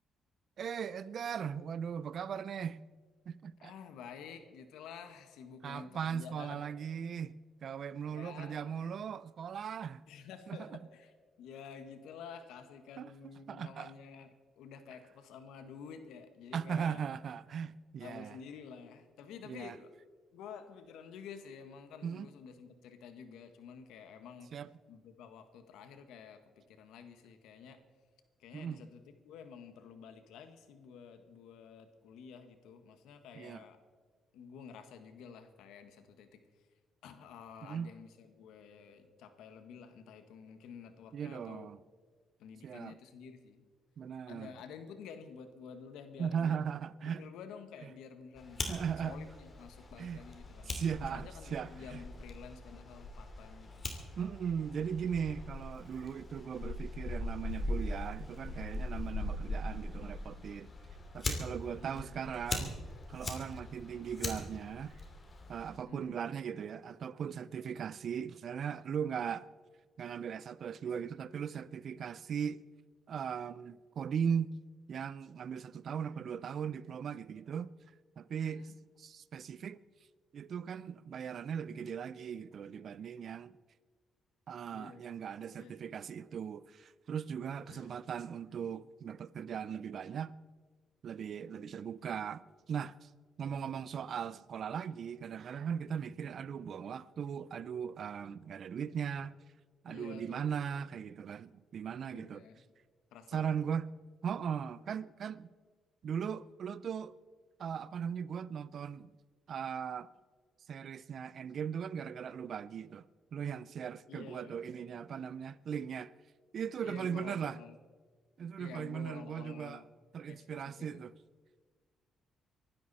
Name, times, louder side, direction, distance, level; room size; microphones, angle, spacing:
voice 1, 0.6-2.8 3.3-3.7 5.6-10.0 10.5-10.7 13.0-13.1 13.5-13.9 16.5-18.4 19.5-19.7 22.0-22.3 24.5-24.7 28.5-28.8 33.3-33.6 37.6-37.9 41.1-41.8 42.6-43.0 44.0-44.5 46.2-47.2 48.7-49.2 50.0-50.2 50.7-52.0 54.2-60.7 61.1-62.7 63.1-65.0 65.5-69.5 70.0-72.6 73.1-74.6 74.9-77.7 78.2-78.7 79.0-79.8 80.3-83.6 84.5-90.3 91.0-93.1 93.4-99.3 99.8-102.4 103.3-103.9 104.2-105.5 106.0-107.1 107.6-109.2 109.5-110.1 110.7-113.1 113.3-116.1 116.5-117.6 118.4-119.8 120.1-121.1, right 7 dB, 60° right, 0.5 m, -38 dB
voice 2, 3.6-6.7 8.0-8.9 10.1-17.0 18.0-19.9 20.3-24.5 24.9-27.8 28.4-33.8 34.3-36.4 37.0-41.7 42.4-43.7 44.3-46.6 47.0-48.7 49.0-50.8 51.1-53.9 61.8-62.2 65.9-66.2 78.5-78.7 84.7-86.0 87.7-87.9 99.9-100.5 102.1-102.7 103.1-103.5 114.1-114.6 116.8-117.8 118.6-119.9 120.3-121.0, left 6 dB, 90° left, 1.5 m, -50 dB
Fire, 48.4-65.8, left 2 dB, 35° left, 2.8 m, -41 dB
23.5 x 12.0 x 4.2 m
cardioid pair, 90°, 0 cm